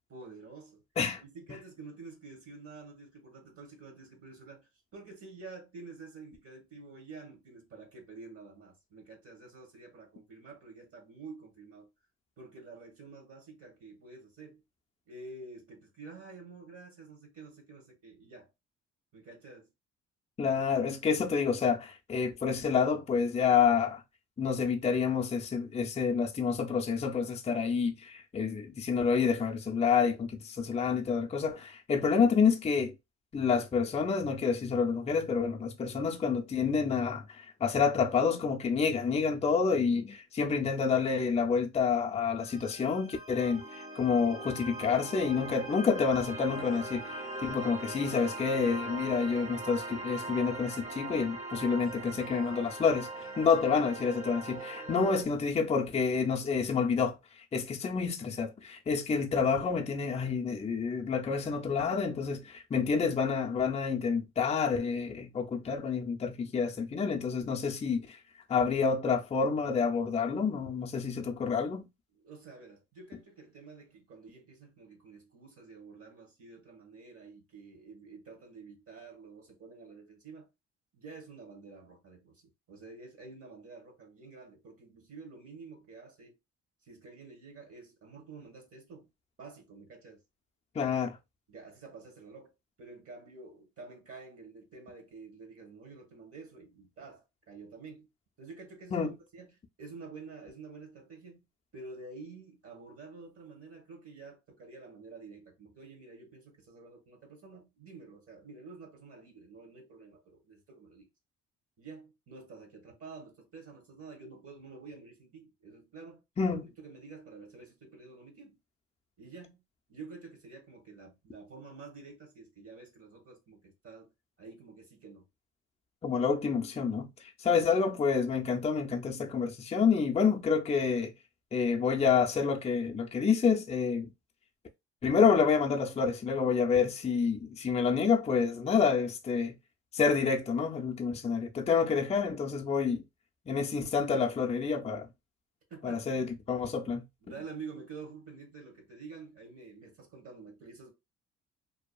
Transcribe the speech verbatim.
poderoso. Y si cachas que no tienes que decir nada, no tienes que portarte tóxico, no tienes que pedir celular, porque si ya tienes ese indicativo, ya no tienes para qué pedir nada más, ¿me cachas? Eso sería para confirmar, pero ya está muy confirmado, porque la reacción más básica que puedes hacer es que te escriba, ay, amor, gracias, no sé qué, no sé qué, no sé qué, y ya, ¿me cachas? Claro, es que eso te digo, o sea, eh, por ese lado, pues ya nos evitaríamos ese, ese lastimoso proceso, pues de estar ahí eh, diciéndole, oye, déjame el celular y con quién te estás hablando y toda la cosa. El problema también es que las personas, no quiero decir solo las mujeres, pero bueno, las personas cuando tienden a, a ser atrapados como que niegan, niegan todo y siempre intentan darle la vuelta a la situación, quieren como justificarse y nunca, nunca te van a aceptar, nunca van a decir tipo como que sí, ¿sabes qué? Mira, yo me he estado escri- escribiendo con este chico y él posiblemente pensé que me mandó las flores. No te van a decir eso, te van a decir, no, es que no te dije porque no sé, se me olvidó. Es que estoy muy estresado. Es que el trabajo me tiene ay, de- la cabeza en otro lado. Entonces, ¿me entiendes? Van a, van a intentar eh, ocultar, van a intentar fingir hasta el final. Entonces, no sé si habría otra forma de abordarlo. No, no sé si se te ocurre algo. O sea, verás, yo creo que el tema de que cuando ya empiezan como que con excusas y abordarlo así de otra manera y que eh, eh, tratan de evitarlo o se ponen a la defensiva, ya es una bandera roja de por sí. O sea, es, hay una bandera roja bien grande, porque inclusive lo mínimo que hace, si es que a alguien le llega, es, amor, tú me mandaste esto, básico, ¿me cachas? Claro, Ya, así se pasaste la loca. Pero en cambio, también cae en el, el tema de que le digan, no, yo no te mandé eso, y, y tas, cayó también. Entonces yo creo que eso, como decía, es una buena, es una buena estrategia, pero de ahí abordarlo de otra manera, creo que ya tocaría la manera directa, como que, oye, mira, yo pienso que estás hablando con otra persona, dímelo, o sea, mira, no es una persona libre, no, no hay problema, pero necesito que me lo digas. Y ya, no estás aquí atrapada, no estás presa, no estás nada, yo no puedo, no me voy a morir sin ti, eso es claro, necesito que me digas para ver si estoy perdiendo o no mi tiempo. Y ya, yo creo que sería como que la, la forma más directa si es que ya ves que las otras como que están ahí como que sí que no. como la última opción, ¿no? ¿Sabes algo? Pues me encantó, me encantó esta conversación y bueno, creo que eh, voy a hacer lo que, lo que dices. Eh, primero le voy a mandar las flores y luego voy a ver si, si me lo niega, pues nada, este, ser directo, ¿no? El último escenario. Te tengo que dejar, entonces voy en ese instante a la florería para, para hacer el famoso plan. Dale amigo, me quedo full pendiente de lo que te digan, ahí me, me estás contando, me actualizas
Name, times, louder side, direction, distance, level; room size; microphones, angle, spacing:
voice 1, 0.1-0.8 1.2-11.9 12.4-14.6 15.1-18.5 19.1-19.7 54.8-55.2 72.2-80.5 80.9-86.4 86.8-89.1 89.4-90.2 91.5-92.5 92.8-98.1 98.4-99.5 99.8-101.4 101.7-111.1 111.8-116.2 116.6-118.6 119.2-119.6 119.9-124.1 124.4-125.2 127.4-127.9 145.7-146.3 147.2-150.9, right 4 dB, 50° right, 1.1 m, -49 dB
voice 2, 20.4-24.0 24.4-32.9 33.3-57.2 57.5-68.2 68.5-71.9 90.8-91.2 98.9-99.1 116.4-116.7 126.0-131.1 131.5-134.1 135.0-139.5 139.9-143.0 143.5-145.1 145.8-147.0, left 5 dB, 20° left, 0.4 m, -28 dB
sound 1, 42.4-55.2, right 2 dB, 25° right, 0.6 m, -41 dB
2.7 x 2.2 x 2.2 m
cardioid pair, 90°, 30 cm